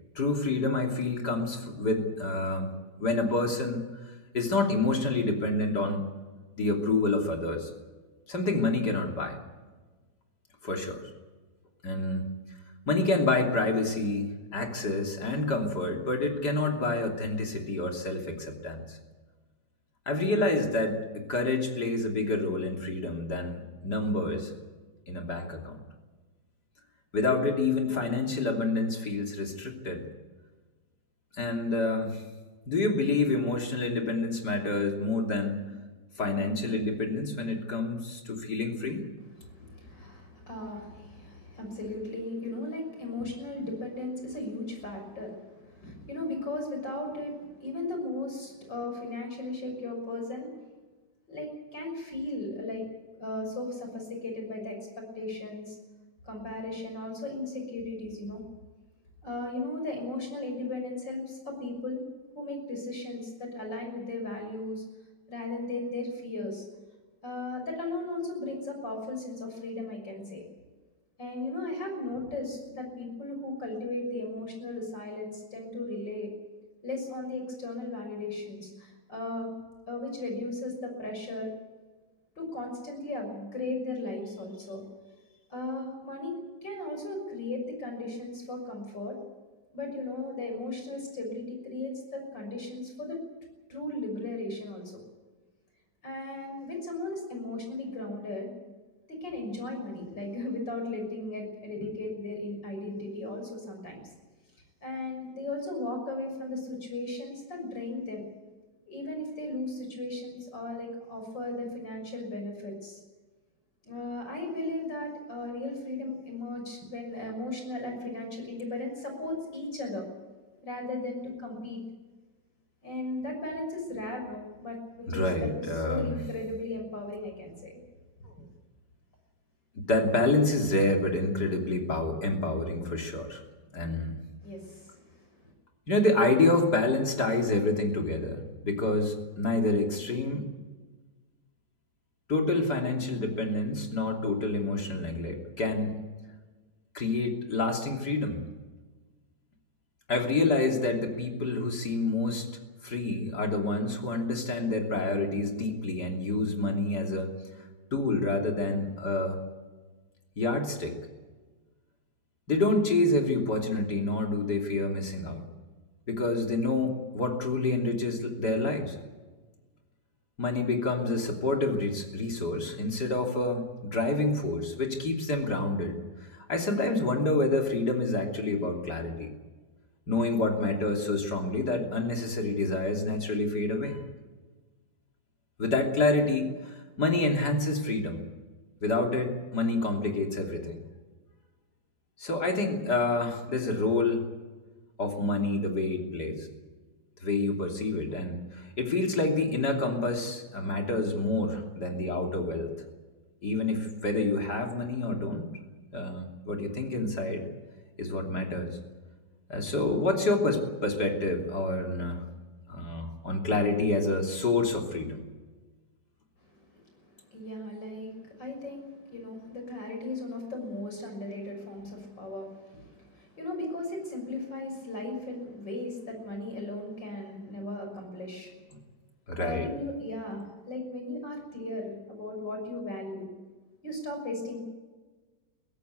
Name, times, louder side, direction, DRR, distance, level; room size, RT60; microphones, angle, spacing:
voice 1, 0.2-2.7 3.0-3.8 4.1-6.1 6.6-7.7 8.3-9.4 10.6-11.0 11.8-12.3 12.9-19.0 20.1-24.5 25.1-25.8 27.1-30.1 31.4-32.2 32.7-35.8 36.2-39.1 125.1-126.2 129.8-133.4 133.7-134.2 135.9-140.5 142.3-146.0 146.9-148.4 150.1-152.5 152.8-157.3 157.9-159.4 160.4-161.0 162.5-165.4 166.1-169.0 170.4-175.9 176.3-179.3 180.1-184.0 185.6-188.3 188.8-190.8 192.2-194.2 195.0-196.5 197.2-202.7 203.4-205.5 205.9-207.5 208.0-208.8 209.5-212.2 212.7-215.2 229.3-229.7, left 2 dB, 65° left, 2 dB, 3.6 m, -28 dB
voice 2, 39.5-50.5 51.3-52.9 53.2-55.8 56.2-58.4 59.2-62.0 62.3-64.8 65.3-66.7 67.2-70.4 71.2-76.3 76.8-79.5 79.9-81.5 82.4-84.8 85.5-89.2 89.7-93.2 93.7-95.0 96.0-98.5 99.2-104.0 104.8-108.2 108.9-113.0 113.8-120.1 120.6-121.8 122.8-127.8 134.4-135.5 217.3-228.6 229.4-233.3 233.8-234.6, left 2 dB, 80° left, 3 dB, 7.1 m, -36 dB
23.0 x 16.5 x 8.4 m, 1.3 s
omnidirectional pair, 1.9 m